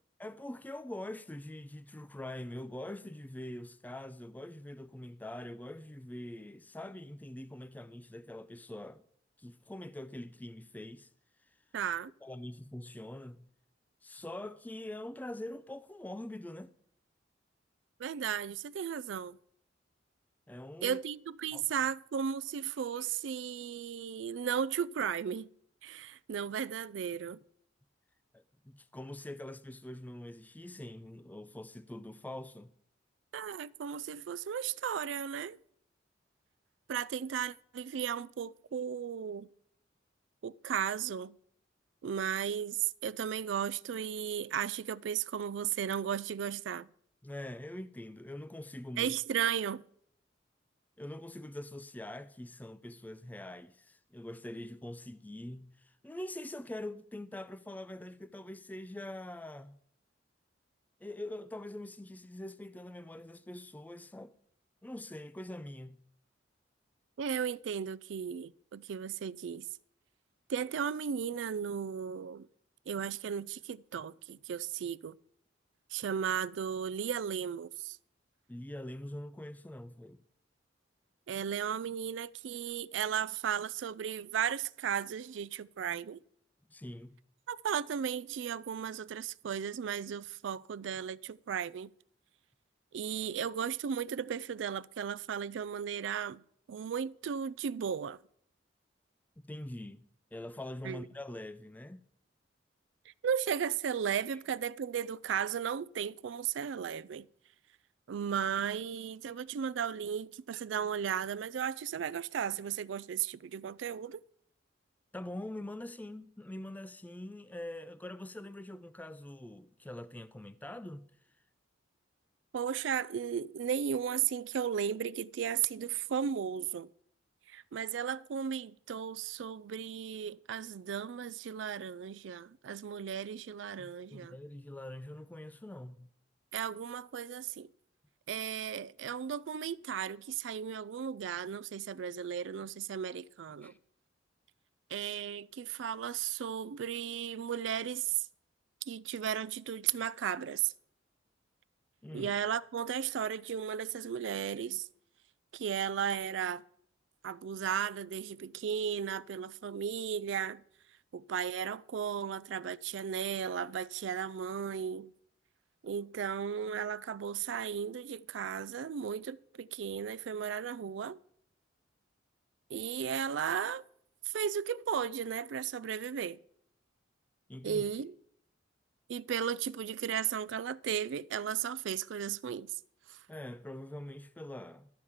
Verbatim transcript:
É porque eu gosto de, de true crime, eu gosto de ver os casos, eu gosto de ver documentário, eu gosto de ver, sabe, entender como é que a mente daquela pessoa que cometeu aquele crime fez, Tá. como a mente funciona. Só que é um prazer um pouco mórbido, né? Verdade, você tem razão. É um. Eu tento pensar como se fosse não true crime, não verdadeiro. Como se aquelas pessoas não existissem ou fosse tudo falso. É como se fosse uma história, né? Para tentar aliviar um pouco o caso. Mas eu também gosto e acho que eu penso como você, não gosto de gostar. É, eu entendo. Eu não consigo É muito. estranho. Eu não consigo desassociar que são pessoas reais. Eu gostaria de conseguir. Nem sei se eu quero tentar para falar a verdade, porque talvez seja. Eu, eu- talvez eu me sentisse desrespeitando a memória das pessoas, sabe? Não sei, coisa minha. Eu entendo o que, o que você diz. Tem até uma menina no, eu acho que é no TikTok que eu sigo, chamado Lia Lemos. Lia Lemos eu não conheço, não, velho. Ela é uma menina que ela fala sobre vários casos de true crime. Sim. Ela fala também de algumas outras coisas, mas o foco dela é true crime. E eu gosto muito do perfil dela porque ela fala de uma maneira muito de boa. Entendi. Ela fala de uma maneira leve, né? Não chega a ser leve, porque a depender do caso não tem como ser leve. Mas eu vou te mandar o link para você dar uma olhada, mas eu acho que você vai gostar, se você gosta desse tipo de conteúdo. Tá bom, me manda sim. Me manda sim. É, agora você lembra de algum caso que ela tenha comentado? Poxa, n- nenhum assim que eu lembre que tenha sido famoso. Mas ela comentou sobre as damas de laranja, as mulheres de laranja. Mulheres de Laranja eu não conheço, não. É alguma coisa assim. É, é um documentário que saiu em algum lugar, não sei se é brasileiro, não sei se é americano, é, que fala sobre mulheres que tiveram atitudes macabras. E Hum, aí ela conta a história de uma dessas mulheres, que ela era abusada desde pequena pela família, o pai era alcoólatra, batia nela, batia na mãe. Então ela acabou saindo de casa muito pequena e foi morar na rua. E ela fez o que pôde, né, para sobreviver. entendi. E, e pelo tipo de criação que ela teve, ela só fez coisas ruins. É, provavelmente pela,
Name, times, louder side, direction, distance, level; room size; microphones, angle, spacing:
voice 1, 0.2-9.0 9.4-11.1 12.2-13.4 14.0-16.7 20.5-21.0 21.5-21.6 28.3-32.7 47.2-49.1 51.0-59.8 61.0-64.3 64.8-66.0 78.5-80.2 86.7-87.2 99.4-100.0 100.3-102.0 115.1-121.0 133.8-136.1 143.6-143.8 152.0-152.3 177.5-177.8 183.3-184.9, left 1 dB, 10° left, 0.3 m, -44 dB
voice 2, 11.7-12.1 18.0-19.4 20.8-25.5 25.8-27.4 33.3-35.6 36.9-39.5 40.4-41.4 42.0-46.9 49.0-49.8 67.2-69.7 70.5-72.5 72.9-75.2 75.9-78.0 81.3-86.2 87.5-91.9 92.9-96.4 96.7-98.2 100.8-101.1 103.2-107.3 108.1-114.2 122.5-126.9 127.5-134.4 136.5-137.7 138.3-143.7 144.9-148.3 148.9-150.7 152.1-154.9 155.5-156.6 157.2-160.6 161.1-165.1 165.8-171.2 172.7-173.8 174.2-176.4 177.6-178.1 179.1-182.8 183.1-183.2, right 8 dB, 70° right, 0.3 m, -35 dB
12.5 x 4.9 x 7.1 m
head